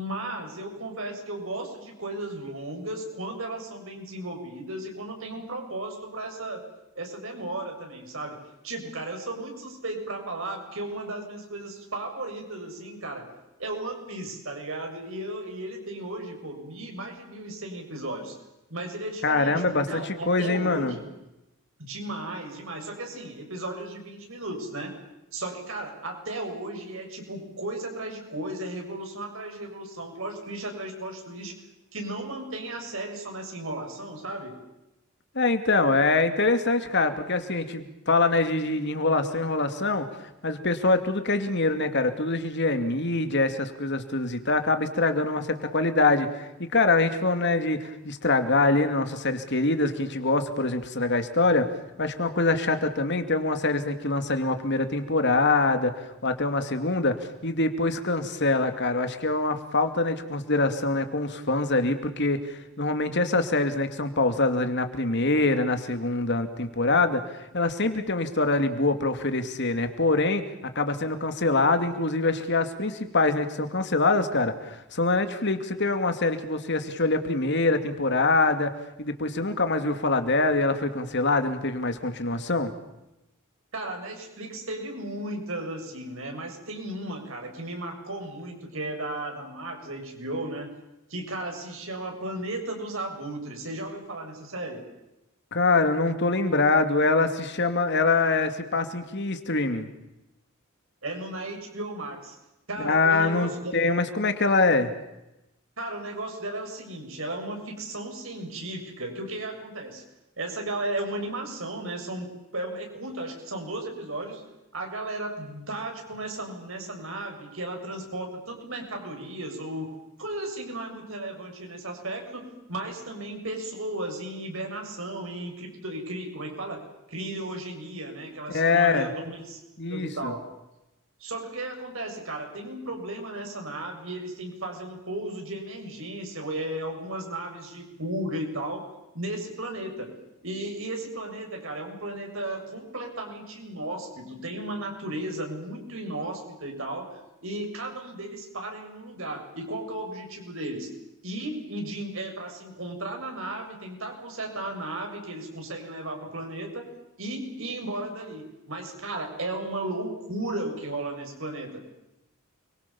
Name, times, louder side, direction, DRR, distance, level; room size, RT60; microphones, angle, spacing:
voice 1, 0.0-6.6 7.0-8.4 8.6-13.3 13.6-18.4 18.7-21.0 21.8-24.9 25.3-31.5 31.9-34.5 83.7-90.7 91.1-94.8 101.0-102.4 102.7-104.0 105.8-110.0 110.4-114.4 114.7-119.9 120.2-126.8 127.1-129.6 129.9-130.5 131.2-138.9 139.1-140.1 140.4-150.9 151.2-156.9 157.2-161.9, right 1 dB, 70° right, 3 dB, 7.1 m, -35 dB
voice 2, 19.2-20.9 35.3-40.1 40.4-51.7 52.0-70.4 70.7-78.7 79.0-82.7 95.5-99.9 102.8-104.9 128.5-129.1 129.8-130.3, left 3 dB, 55° left, 8 dB, 2.6 m, -24 dB
29.0 x 23.5 x 7.3 m, 0.92 s
head